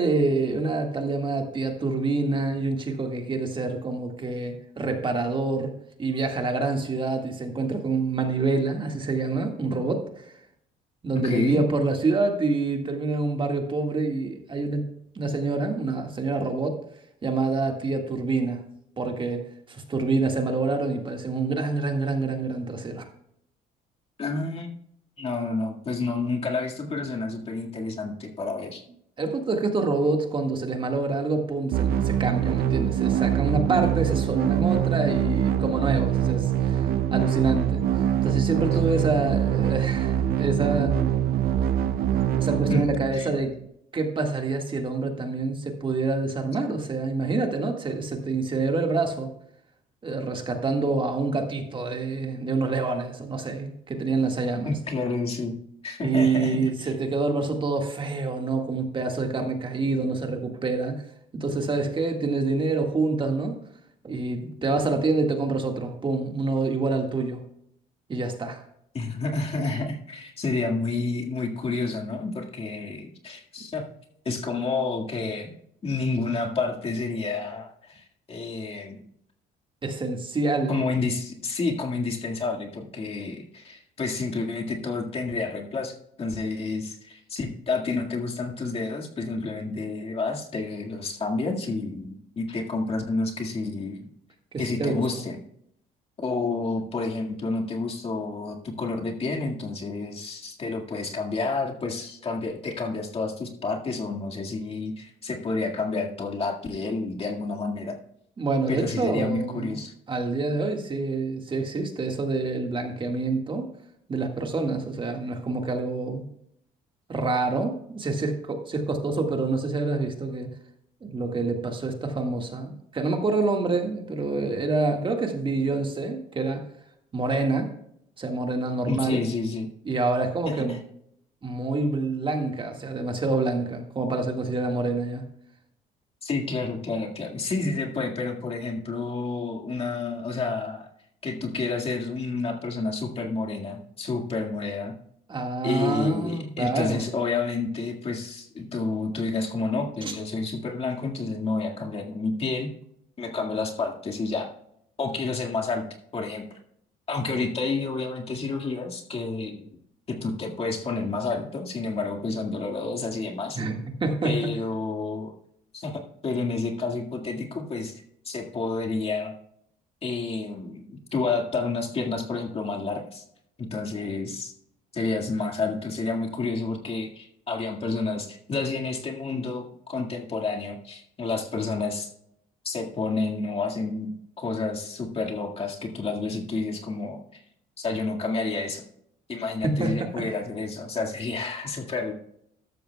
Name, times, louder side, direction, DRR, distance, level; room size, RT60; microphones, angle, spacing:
voice 1, 0.0-5.7 6.0-10.3 11.0-14.9 15.2-16.8 17.2-18.6 19.0-23.1 29.2-37.8 38.2-41.2 42.4-43.5 43.9-49.3 50.0-54.8 56.0-61.0 61.3-63.6 64.0-67.4 68.1-68.6 79.8-80.9 94.5-95.2 108.4-109.8 110.1-113.7 114.1-116.2 117.1-120.5 121.0-126.7 127.1-127.7 128.2-129.2 129.9-130.8 131.4-135.2 145.3-147.0 150.0-150.1 163.6-164.5 189.6-190.3, right 3 dB, 30° right, 4 dB, 1.8 m, -27 dB
voice 2, 11.1-11.6 24.2-24.7 25.2-28.8 42.7-42.9 43.1-43.3 54.7-55.6 55.8-56.7 68.9-73.9 74.3-75.5 75.8-79.0 80.7-94.1 94.6-95.4 96.2-108.0 108.7-109.9 128.9-129.7 130.5-130.8 136.2-140.9 141.2-144.9 145.6-152.7 153.2-154.5 155.0-155.8 156.1-156.5 157.1-159.7 160.1-163.6 164.2-165.3 165.7-169.3 170.0-173.2 173.6-174.5 174.9-182.1 182.7-184.1 184.4-187.4 187.8-188.8 189.3-192.1, left 3 dB, 35° left, 1 dB, 1.9 m, -30 dB
sound 1, 31.7-43.6, right 10 dB, 65° right, 0.7 m, -24 dB
13.5 x 12.5 x 2.3 m, 0.72 s
cardioid pair, 110°, 17 cm